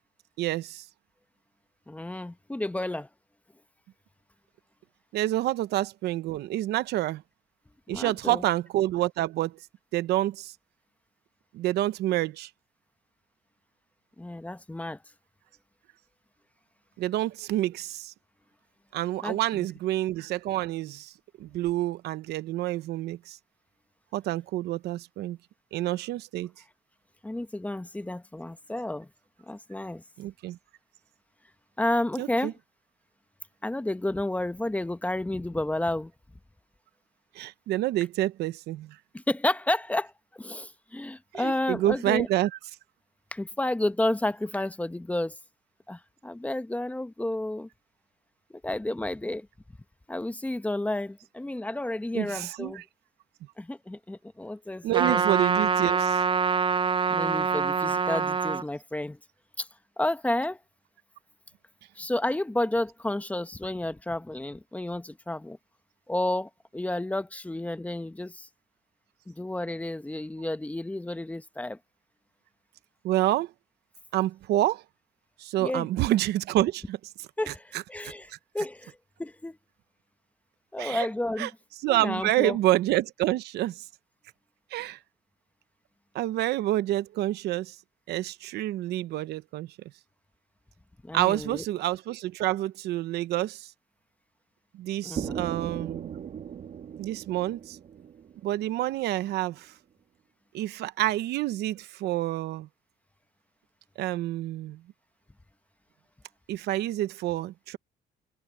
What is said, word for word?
Yes. Mm. Who the boiler? There's a hot water spring going. It's natural. In short, Mad hot oh. and cold water, but they don't they don't merge. Yeah, that's mad. They don't mix. And w- That's one is green, the second one is blue, and they do not even mix. Hot and cold water spring in Osun State. I need to go and see that for myself. That's nice. Okay. Um, okay. Okay. I know they go, don't worry. Before they go carry me do babalawo. They know they tell person. You Um, go okay. find that. Before I go turn sacrifice for the gods. Ah, I beg I no go. Make I do my day. I will see it online. I mean, I don't already hear them, so what else? No need for the details. No need for the physical details, my friend. Okay. So are you budget conscious when you're traveling, when you want to travel? Or you are luxury and then you just do what it is. You, you are the it is what it is type. Well, I'm poor, so Yeah. I'm budget conscious. Oh my god. So I'm Nah, very bro. budget conscious. I'm very budget conscious, extremely budget conscious. I I was supposed mean, to I was supposed to travel to Lagos this um this month, but the money I have, if I use it for um if I use it for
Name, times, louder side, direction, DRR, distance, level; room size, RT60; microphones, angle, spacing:
voice 1, 0.4-0.8 5.1-7.2 7.9-9.6 9.9-10.5 11.5-12.5 17.0-18.1 18.9-21.1 21.4-23.4 24.1-25.4 25.7-26.5 30.2-30.6 32.2-32.5 37.3-39.0 41.3-42.5 52.1-52.8 54.8-56.2 73.0-73.5 74.1-74.8 75.4-78.1 80.8-81.1 81.4-81.5 81.8-83.8 84.7-85.0 86.1-87.8 88.1-89.7 91.1-93.7 94.7-96.1 97.0-97.8 98.4-99.7 100.5-102.7 104.0-104.8 106.5-107.8, right 15 dB, 75° right, 0.9 m, -28 dB
voice 2, 1.9-3.1 7.9-8.4 14.2-15.0 19.2-19.7 27.2-29.1 29.5-30.0 31.8-32.5 33.6-36.1 39.1-42.3 43.3-45.4 45.9-47.7 48.6-49.5 50.1-52.8 53.6-55.2 57.1-59.2 59.6-59.7 60.0-60.6 62.0-65.6 66.1-68.5 69.3-71.8 75.6-75.9 77.4-78.3 78.5-79.6 80.7-81.5 81.9-82.6 91.0-91.6 95.0-95.5, left 1 dB, 10° left, 1.1 m, -31 dB
Trumpet, 54.9-58.6, right 5 dB, 30° right, 0.5 m, -25 dB
sound 1, 95.2-99.0, right 8 dB, 50° right, 2.2 m, -38 dB
open air
cardioid pair, 110°, 17 cm